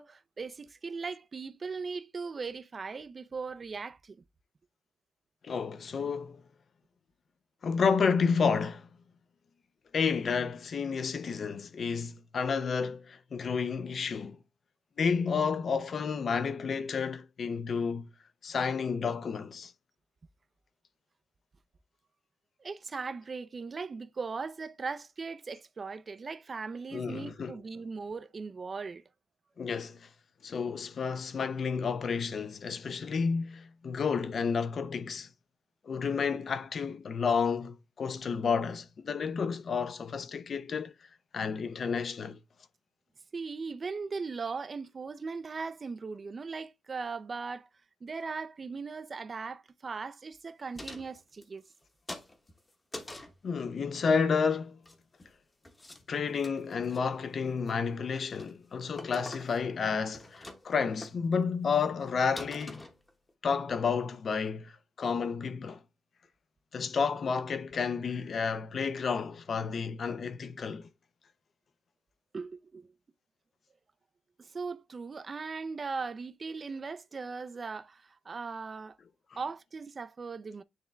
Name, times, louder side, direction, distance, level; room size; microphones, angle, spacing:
voice 1, 0.0-4.2 22.6-29.0 43.3-47.7 48.0-51.6 72.3-72.9 74.4-79.0 79.4-80.6, right 4 dB, 25° right, 0.5 m, -39 dB
voice 2, 5.4-6.4 7.6-8.9 9.9-14.4 15.0-18.1 18.4-19.7 26.9-27.5 29.6-30.1 30.4-35.3 35.8-40.9 41.3-42.4 53.4-54.8 56.1-62.9 63.4-65.8 66.7-70.9, left 5 dB, 35° left, 0.6 m, -31 dB
sound 1, 50.8-51.8 52.1-53.4 54.7-55.3 55.6-56.0 56.3-57.0 57.5-57.8 58.2-58.6 59.0-59.8 60.0-60.8 61.0-61.1 61.7-61.8 62.0-62.1 62.4-63.3, left 1 dB, 15° left, 1.1 m, -45 dB
9.3 x 3.5 x 3.3 m
cardioid pair, 170°, 0 cm